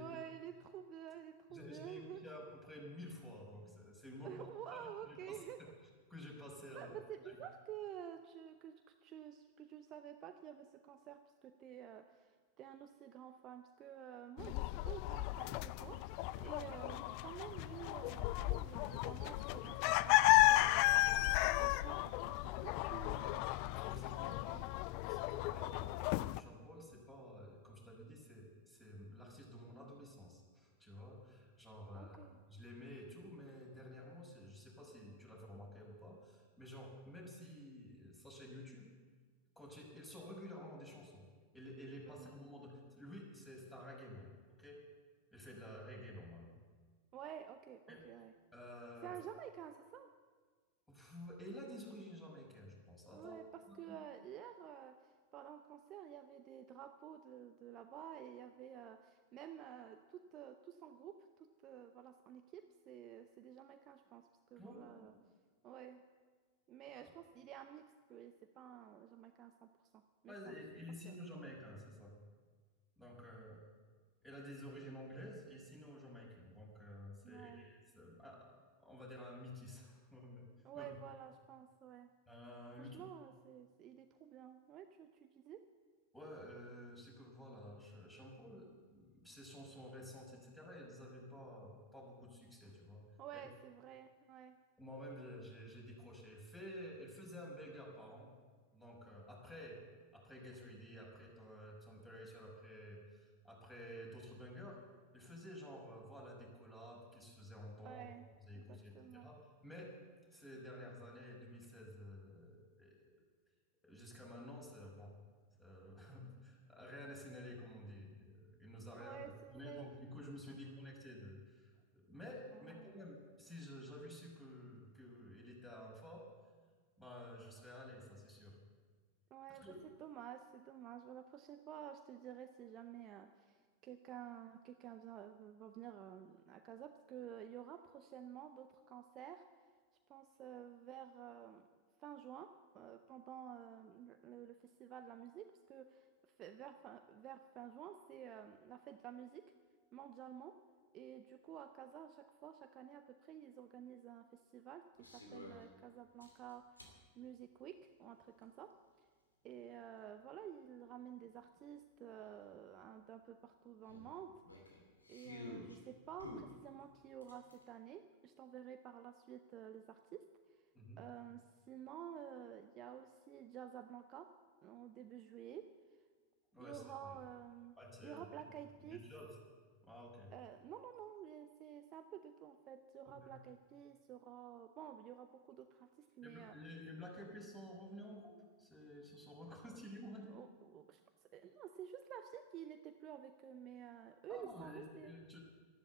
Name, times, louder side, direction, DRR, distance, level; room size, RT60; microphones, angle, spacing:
voice 1, 0.0-2.2 4.2-5.6 6.7-23.5 24.1-24.7 31.9-32.4 42.1-42.4 47.1-48.3 49.0-50.1 53.1-65.1 65.6-66.0 66.7-69.7 69.9-70.6 71.0-71.2 77.2-77.7 80.6-82.1 82.8-85.6 93.2-94.6 107.8-108.3 108.5-109.3 118.9-119.9 120.5-120.7 122.5-123.0 129.3-139.4 140.1-141.7 142.0-146.1 146.4-149.5 149.9-150.6 150.9-154.9 155.1-156.7 157.2-158.7 159.4-164.3 165.1-170.3 171.0-174.3 174.6-175.7 176.6-177.8 178.0-179.0 180.3-186.6 190.3-195.1, right 10 dB, 35° right, 7 dB, 0.8 m, -52 dB
voice 2, 1.5-4.5 4.8-5.7 6.1-7.0 7.2-7.4 23.7-24.3 25.1-32.2 32.5-38.9 39.6-41.2 41.5-44.3 44.6-44.8 45.3-46.5 47.9-48.0 48.5-49.2 50.9-53.4 53.7-54.0 64.6-65.1 67.0-67.1 70.3-72.1 73.0-73.6 74.2-80.5 80.7-81.0 82.3-83.1 86.1-93.0 93.3-93.5 94.8-98.3 98.7-99.8 100.1-104.8 105.1-108.0 108.4-110.0 110.3-113.0 113.8-115.1 115.6-126.3 127.0-128.6 129.6-129.8 170.7-171.0 176.5-177.2 177.8-178.2 178.9-179.4 179.8-180.3 183.1-183.3 186.2-190.4 194.3-195.4, equal, 10° left, -2 dB, 5.7 m, -52 dB
sound 1, 14.4-26.4, left 17 dB, 45° left, 0.4 m, -34 dB
sound 2, 155.0-155.7 156.2-157.0 158.4-158.5 161.2-161.3 161.5-161.6 162.1-162.3 163.9-165.8 166.2-167.6, left 1 dB, 80° left, 2.7 m, -51 dB
13.0 x 12.0 x 8.3 m, 1.5 s
figure-of-eight pair, 90°, 0 cm